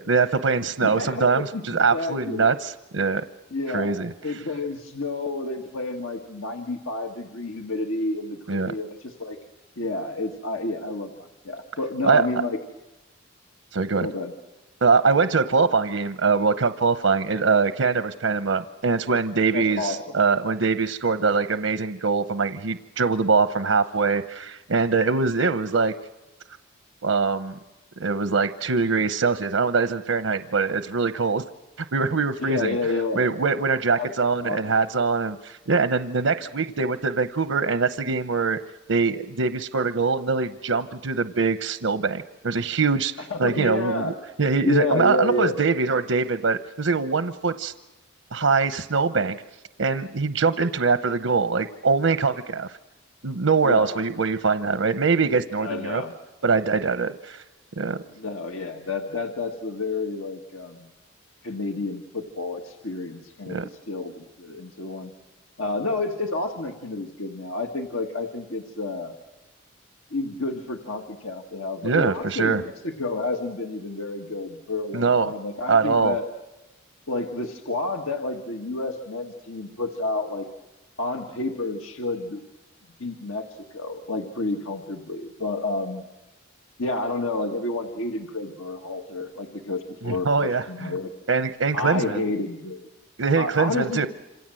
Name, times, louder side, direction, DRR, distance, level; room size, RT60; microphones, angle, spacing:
voice 1, 0.0-3.2 3.7-4.4 8.5-8.7 12.0-12.3 13.7-14.1 14.8-25.9 27.0-27.6 28.0-31.4 31.8-32.8 33.1-38.6 38.9-47.7 48.3-49.4 49.8-52.7 53.2-56.0 56.4-57.4 57.8-58.0 63.5-63.7 71.8-72.6 74.9-75.3 75.7-76.2 90.0-90.9 91.3-92.2 93.2-94.1, right 4 dB, 85° right, 11 dB, 0.9 m, -23 dB
voice 2, 0.8-1.6 1.9-2.5 3.5-9.4 9.8-12.6 14.0-14.3 19.5-20.0 32.4-33.2 34.0-34.1 34.4-34.6 43.3-44.1 44.6-45.6 53.6-54.0 55.6-56.1 58.1-60.9 61.4-65.1 65.6-69.2 70.1-76.2 77.1-80.5 81.0-82.4 83.0-86.0 86.8-91.1 91.7-92.9 93.4-94.1, left 2 dB, 85° left, 3 dB, 1.6 m, -30 dB
27.5 x 27.0 x 7.7 m, 1.1 s
head